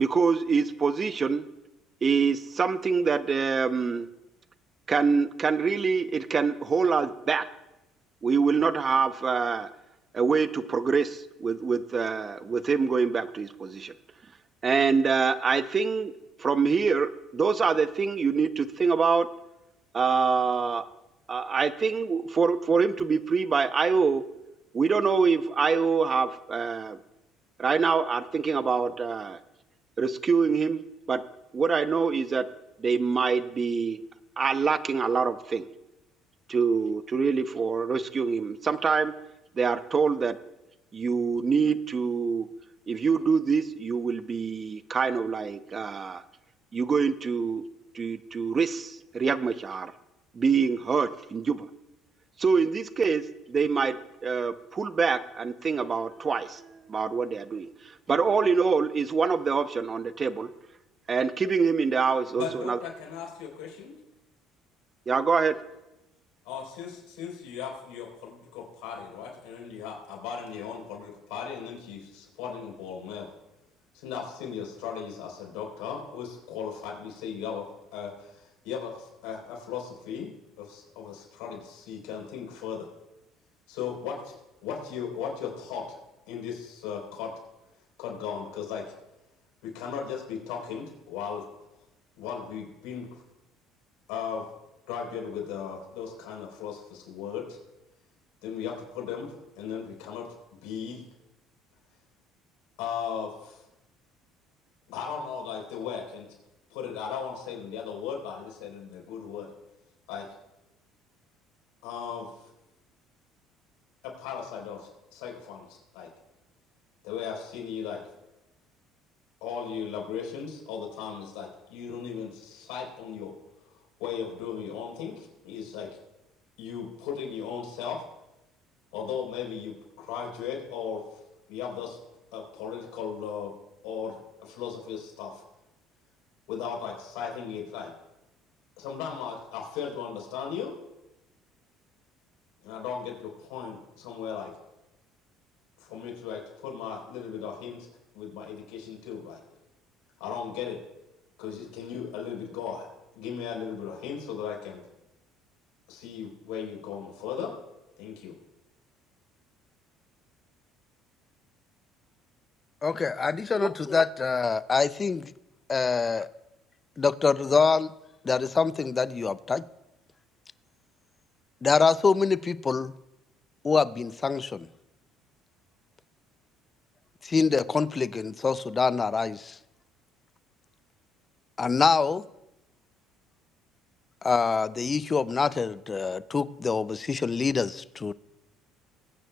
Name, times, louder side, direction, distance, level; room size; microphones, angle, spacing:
voice 1, 0.0-1.4 2.0-4.1 4.9-7.5 8.2-9.7 10.1-13.9 14.6-16.1 16.4-19.3 19.9-20.9 21.3-24.2 24.7-27.0 27.6-29.4 30.0-30.8 31.1-31.2 31.5-32.4 32.8-34.0 34.4-35.7 36.5-39.1 39.6-40.4 40.9-42.5 42.9-46.2 46.7-47.6 47.9-49.9 50.3-51.7 52.4-54.0 54.2-60.5 61.1-62.8 65.1-65.6 163.5-163.7, right 5 dB, 30° right, 0.6 m, -25 dB
voice 2, 62.4-64.0 66.4-73.3 73.9-82.9 83.7-84.3 84.6-86.0 86.3-87.3 88.0-88.9 89.6-91.4 92.2-93.2 94.1-94.5 94.9-97.6 98.4-100.3 100.6-101.0 102.8-103.6 104.9-106.3 106.7-109.5 110.1-110.3 111.8-112.5 114.0-116.1 117.0-118.0 119.4-123.3 123.7-123.8 124.0-125.9 126.6-128.0 128.9-129.7 130.0-131.2 131.5-132.0 132.3-133.5 133.8-135.4 136.5-137.9 138.8-140.7 142.6-144.5 145.8-147.9 148.1-149.4 150.2-150.8 151.4-152.9 153.1-154.8 155.9-157.5 158.0-158.3, left 7 dB, 90° left, 3.7 m, -37 dB
voice 3, 162.8-165.3 165.7-166.3 167.0-167.9 168.2-169.6 171.6-172.9 173.6-174.7 177.2-179.5 181.6-182.2 184.2-188.1, left 5 dB, 25° left, 0.4 m, -25 dB
21.5 x 9.1 x 2.3 m
cardioid pair, 110°, 0 cm